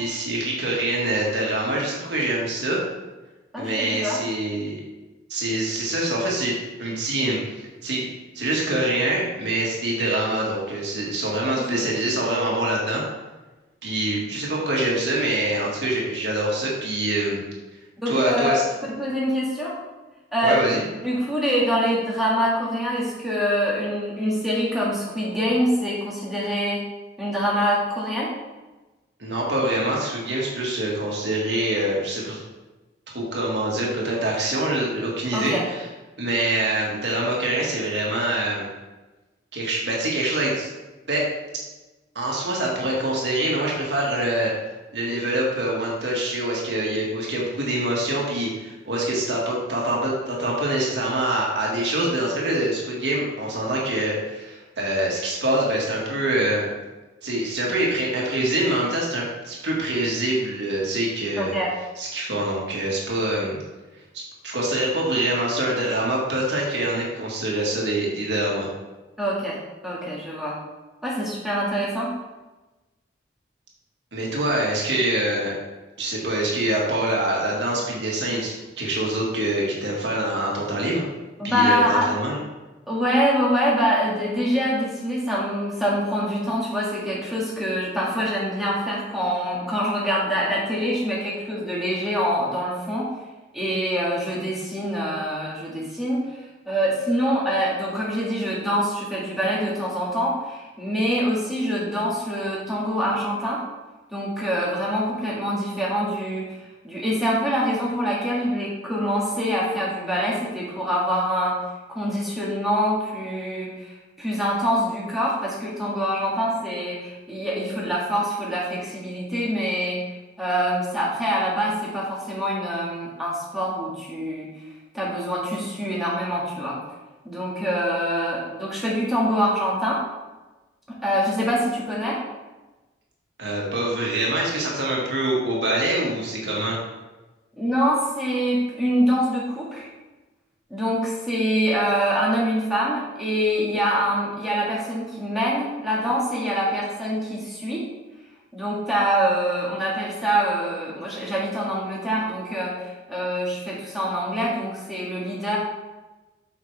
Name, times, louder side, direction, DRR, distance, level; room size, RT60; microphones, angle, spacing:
voice 1, 0.0-2.8 3.6-4.8 5.3-6.5 6.8-8.1 8.4-13.0 13.8-17.4 18.1-18.6 20.4-20.8 29.2-32.4 33.1-35.8 36.2-38.7 39.5-40.7 41.1-41.3 42.2-44.5 44.9-56.6 57.2-61.5 62.0-63.6 64.4-68.7 74.1-75.5 76.0-81.1 81.4-82.4 133.4-136.8, right 1 dB, 75° right, -3 dB, 1.8 m, -25 dB
voice 2, 3.5-4.2 11.5-11.8 18.0-18.6 19.0-19.8 20.3-20.6 20.9-26.8 27.2-28.3 35.3-35.6 61.4-61.7 69.2-69.6 69.8-70.6 71.0-72.1 81.4-82.1 82.9-93.1 93.5-96.2 96.7-103.6 104.1-106.5 106.8-111.6 111.9-113.9 114.2-120.0 120.4-124.5 124.9-126.8 127.2-130.0 130.9-132.2 137.6-139.9 140.7-147.8 148.5-155.6, equal, ahead, -6 dB, 1.8 m, -25 dB
8.0 x 5.6 x 3.4 m, 1.1 s
head